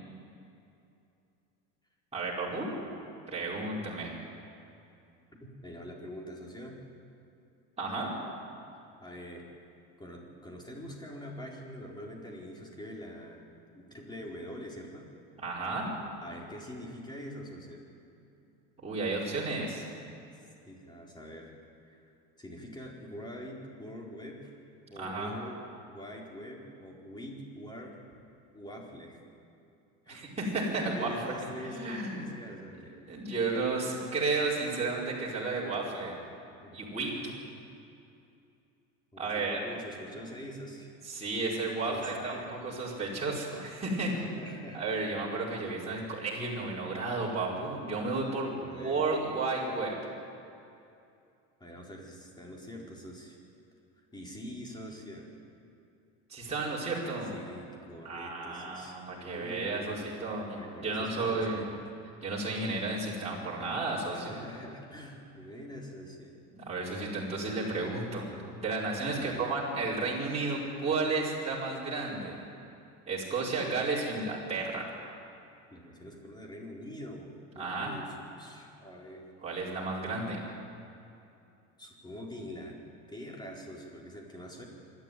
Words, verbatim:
A ver, papu, pregúnteme. Ahí va la pregunta, socio. Ajá. A ver, cuando, cuando usted busca una página, normalmente al inicio escribe la triple W, ¿cierto? Ajá. A ver, ¿qué significa eso, socio? Uy, hay opciones. Quizás, a ver, ¿significa Wide World Web o Ajá. World Wide Web o Wide World Waffle? ¿Cuál de las Waffle. tres es, es la, socio? Yo no s- creo sinceramente que sea la de Waffle. ¿Y Wiki? A ¿Usted ve algo ver. sospechoso ahí, socio? Sí, ese Waffle está un poco sospechoso. A ver, yo me acuerdo que yo vi eso en el colegio en noveno grado, papu. Yo me voy por A ver, World Wide Web. a ver, vamos a ver si está en lo cierto, socio. Y sí, socio. ¿Sí estaba en lo cierto? Sí, correcto, socio. Ah, para que veas, socito. Yo no Sospechoso soy, inocente. yo no soy ingeniero en sistemas por nada, socio. Buena, socio. A ver, socito, entonces le pregunto, de las naciones que forman el Reino Unido, ¿cuál es la más grande? ¿Escocia, Gales o Inglaterra? Las Naciones por de Reino Unido. Uh, Ajá. socio. A ver. ¿Cuál es la más grande? Supongo que Inglaterra, socio, porque es el que más suena.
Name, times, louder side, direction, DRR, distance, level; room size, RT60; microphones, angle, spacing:
voice 1, 2.1-2.7 3.3-4.1 7.8-8.1 15.4-15.9 18.8-19.8 24.9-25.3 30.1-31.1 31.6-32.3 33.1-36.2 36.7-37.1 39.2-39.6 41.0-44.1 44.7-49.9 56.3-57.4 58.0-61.6 62.2-64.4 66.5-68.2 68.5-72.4 73.1-74.8 77.6-77.9 79.4-80.4, right 3 dB, 15° right, -7 dB, 5.1 m, -33 dB
voice 2, 5.6-6.8 9.0-9.4 10.0-13.4 13.7-15.1 16.2-17.8 20.7-21.5 21.9-22.0 22.4-24.6 24.9-25.6 25.9-28.0 28.5-29.2 30.0-30.3 30.8-33.0 36.6-36.8 37.1-37.4 39.1-40.9 41.9-42.5 44.1-45.0 48.4-49.0 51.6-53.4 54.1-55.2 57.3-60.2 60.6-61.7 64.1-66.3 69.1-69.6 75.7-77.3 77.6-79.3 81.8-82.8 83.1-84.6, equal, 10° left, -1 dB, 4.3 m, -44 dB
26.0 x 12.0 x 9.3 m, 2.6 s
supercardioid pair, 120°, 37 cm